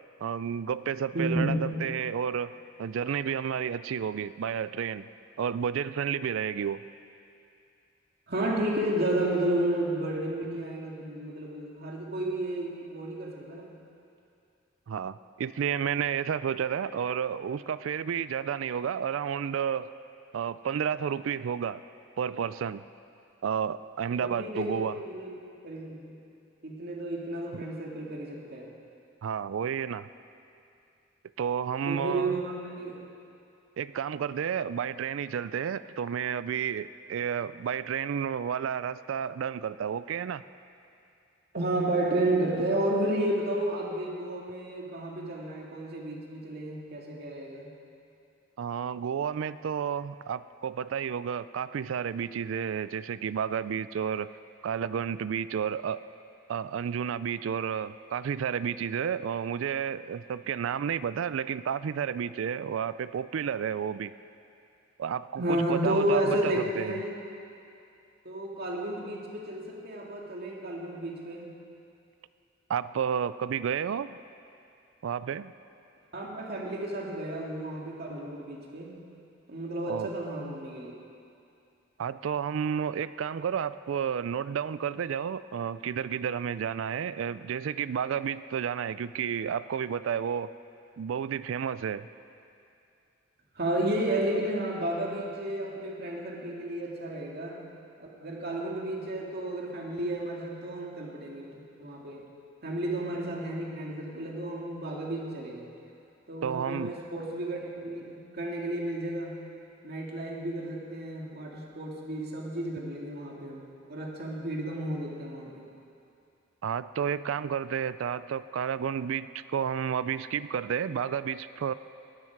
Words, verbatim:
हम गप्पे सप्पे लड़ा सकते हम्म। हैं, और जर्नी भी हमारी अच्छी होगी बाय ट्रेन, और बजट फ्रेंडली भी रहेगी वो। हाँ ठीक है, तो ज़्यादा मतलब बर्डन भी नहीं आएगा, मतलब हर कोई भी ये वो नहीं कर सकता है। हाँ, इसलिए मैंने ऐसा सोचा था, और उसका फेयर भी ज़्यादा नहीं होगा, अराउंड पंद्रह सौ रुपीज होगा पर पर्सन, अहमदाबाद कोई टू नहीं, गोवा। इतने कर ही सकते, इतने तो इतना तो फ्रेंड सर्कल कर ही सकता है। हाँ वही है ना। तो हम तो फिर एक काम करते हैं, बाई ट्रेन ही चलते हैं, तो मैं अभी बाई ट्रेन वाला रास्ता डन करता हूँ, ओके है ना। हाँ बाय ट्रेन करते हैं। और फिर ये बताओ आगे गोवा में कहाँ पे चलना है, कौन से बीच पे चले, कैसे क्या रहेगा? अ, गोवा में तो आपको पता ही होगा, काफी सारे बीचेस है, जैसे कि बागा बीच और कालागंट बीच और अ, अ, अंजुना बीच, और काफी सारे बीचेस है। अ, मुझे सबके नाम नहीं पता, लेकिन काफी सारे बीच है वहाँ पे, पॉपुलर है वो भी। आपको कुछ हाँ पता तो हो तो आप ऐसा बता सकते देखते हैं। हैं, तो कालगुंड बीच पे चल सकते हैं, आप चलें कालगुंड बीच पे। आप अ, कभी गए हो वहाँ पे? हाँ मैं फैमिली के साथ गया हूँ वहाँ पे कालगुंड बीच पे, तो मतलब ओ, अच्छा था वहाँ घूमने के लिए। हाँ तो हम एक काम करो, आप नोट डाउन करते जाओ अ, किधर किधर हमें जाना है। अ, जैसे कि बागा बीच तो जाना है, क्योंकि आपको भी पता है वो बहुत ही फेमस है। हाँ ये है, लेकिन हाँ बागा बीच अपने फ्रेंड सर्कल के लिए अच्छा रहेगा। अगर कालगुंड बीच है तो अगर फैमिली है हमारे साथ तो हम चल पड़ेंगे वहाँ पे। फैमिली तो हमारे साथ है नहीं, फ्रेंड सर्कल है, तो हम बागा बीच चलेंगे। तो तो वहाँ पे हम हमें स्पोर्ट्स भी करने के लिए करने के लिए मिल जाएगा। नाइट लाइफ भी कर सकते हैं, वाटर स्पोर्ट्स भी, सब चीज़ कर लेंगे वहाँ पे हम। और अच्छा भीड़ का माहौल होता है वहाँ पे। हाँ तो एक काम करते हैं था, तो कालागुंड बीच को हम अभी स्किप करते हैं, बागा बीच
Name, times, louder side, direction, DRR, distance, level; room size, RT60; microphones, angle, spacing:
voice 1, 0.2-2.5 2.8-5.1 5.4-6.8 14.9-19.9 20.3-21.8 22.2-22.8 23.4-25.0 27.5-27.6 29.2-30.1 31.4-32.4 33.8-40.4 48.6-54.3 54.6-56.0 56.5-64.1 65.0-67.0 72.7-74.2 75.0-75.5 79.9-80.1 82.0-90.5 91.0-92.1 106.4-106.9 116.6-121.7, right 8 dB, 70° right, 15 dB, 0.3 m, -31 dB
voice 2, 1.1-1.8 8.3-13.7 24.2-24.7 25.0-25.3 25.6-26.1 26.6-28.7 31.9-33.0 41.5-47.7 65.4-67.2 68.3-71.5 76.1-79.0 79.5-80.9 93.6-97.6 98.0-102.2 102.6-105.7 106.3-109.4 109.8-113.6 113.9-115.7, right 1 dB, 55° right, -2 dB, 2.1 m, -32 dB
19.5 x 12.0 x 4.7 m, 2.6 s
head